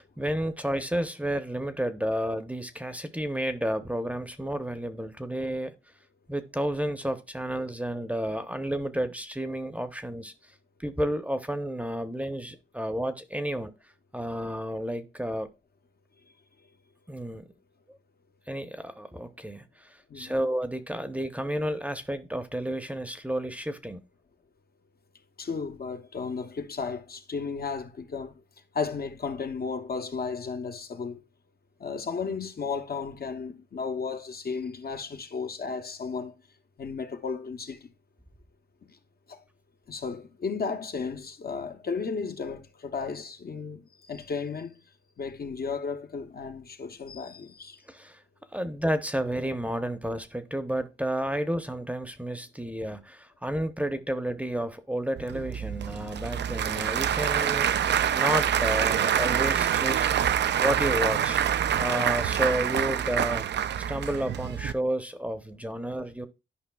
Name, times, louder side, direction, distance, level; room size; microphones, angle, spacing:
voice 1, 0.0-5.8 6.3-10.3 10.8-13.7 14.1-15.5 17.1-17.5 18.5-24.0 47.9-48.2 48.5-57.7 58.1-61.4 61.8-63.4 63.9-66.3, equal, 5° right, 0.8 m, -31 dB
voice 2, 25.4-28.4 28.7-31.2 31.8-36.3 36.8-37.9 39.3-39.4 39.9-44.8 45.2-47.8, left 5 dB, 50° left, 0.8 m, -34 dB
Applause / Crowd, 55.2-64.7, right 9 dB, 60° right, 0.4 m, -26 dB
11.5 x 5.2 x 2.3 m
cardioid pair, 70°, 20 cm